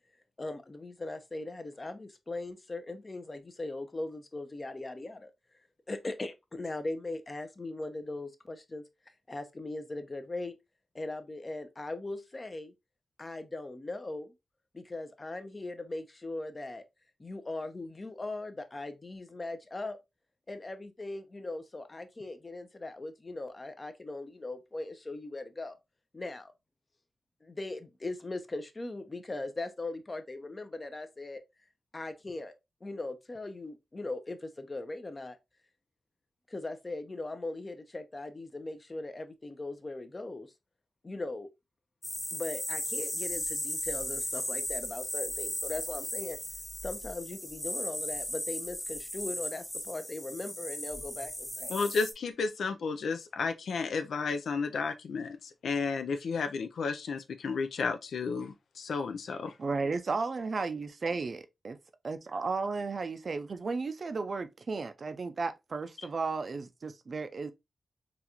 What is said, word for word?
Um, the reason I say that is I've explained certain things, like you say, oh, closing disclosure, yada, yada, yada. Now, they may ask me one of those questions, asking me, is it a good rate? And I'll be, and I will say, I don't know, because I'm here to make sure that you are who you are, the I Ds match up and everything, you know, so I can't get into that with, you know, I, I can only, you know, point and show you where to go. Now, they it's misconstrued because that's the only part they remember, that I said I can't, you know, tell you, you know, if it's a good rate or not. Because I said, you know, I'm only here to check the I Ds and make sure that everything goes where it goes, you know, but I can't get into details and stuff like that about certain things. So that's why I'm saying sometimes you could be doing all of that, but they misconstrue it, or that's the part they remember, and they'll go back and say, well, just keep it simple. Just, I can't advise on the documents. And if you have any questions, we can reach out to so-and-so. Right. It's all in how you say it. It's, it's all in how you say it. Because when you say the word can't, I think that, first of all, is just very, it,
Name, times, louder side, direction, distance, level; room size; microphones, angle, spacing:
voice 1, 0.4-5.3 5.9-8.8 9.3-10.6 10.9-12.7 13.2-14.3 14.7-16.8 17.2-20.0 20.5-25.8 26.1-26.5 27.4-31.4 31.9-32.5 32.8-35.4 36.5-40.5 41.0-41.5 42.3-46.4 46.8-51.8, left 2 dB, 35° left, 0.7 m, -39 dB
sound 1, 42.0-52.1, left 1 dB, 10° left, 0.9 m, -36 dB
voice 2, 51.7-59.5, left 4 dB, 85° left, 0.4 m, -32 dB
voice 3, 59.6-61.8 62.0-67.5, right 4 dB, 55° right, 0.4 m, -34 dB
3.9 x 2.4 x 2.8 m
cardioid pair, 60°, 0 cm